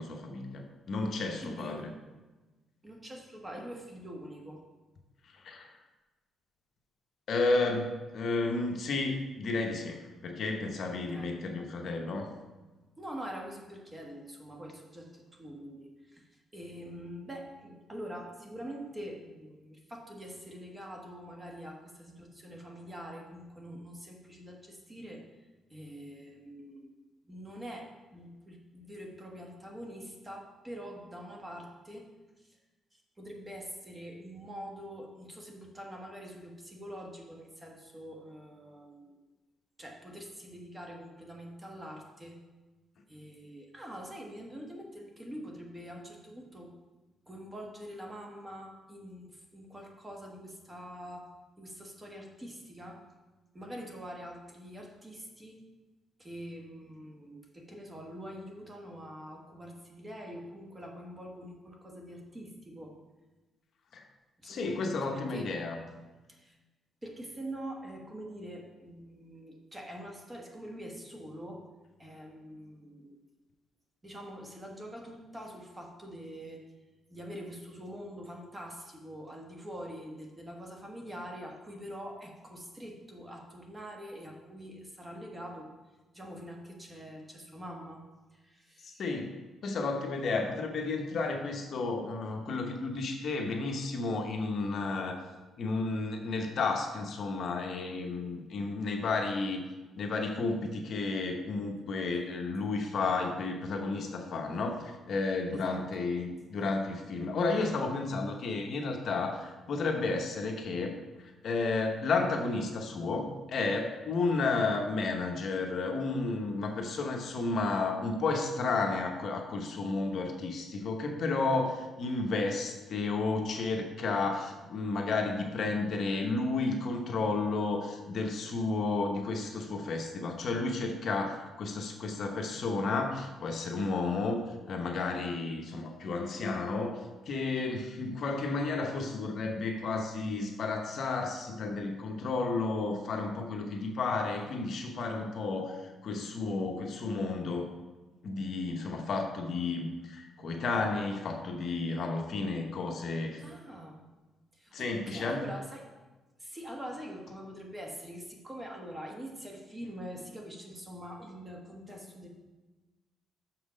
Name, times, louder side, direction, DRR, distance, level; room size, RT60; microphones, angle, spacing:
voice 1, 0.0-1.9 5.3-5.8 7.3-12.3 63.9-64.0 64.4-65.8 88.8-89.4 89.6-95.2 95.6-99.6 100.0-137.0 137.3-147.7 148.2-153.4 154.7-155.4, left 3 dB, 55° left, 3 dB, 0.9 m, -32 dB
voice 2, 1.4-1.8 2.8-4.6 11.1-11.3 13.0-16.3 16.5-25.2 25.7-26.9 27.3-32.1 32.4-32.6 33.2-39.2 39.8-42.4 43.1-46.7 47.3-51.3 51.6-53.0 53.5-55.6 56.2-62.9 64.4-65.5 66.3-66.6 67.0-71.6 72.0-73.2 74.0-76.6 77.1-85.7 86.1-88.0 88.3-89.0 105.5-105.8 153.4-154.0 154.5-155.9 156.4-162.3, equal, 15° right, 0 dB, 1.2 m, -44 dB
6.4 x 5.9 x 5.0 m, 1.2 s
cardioid pair, 135°, 0 cm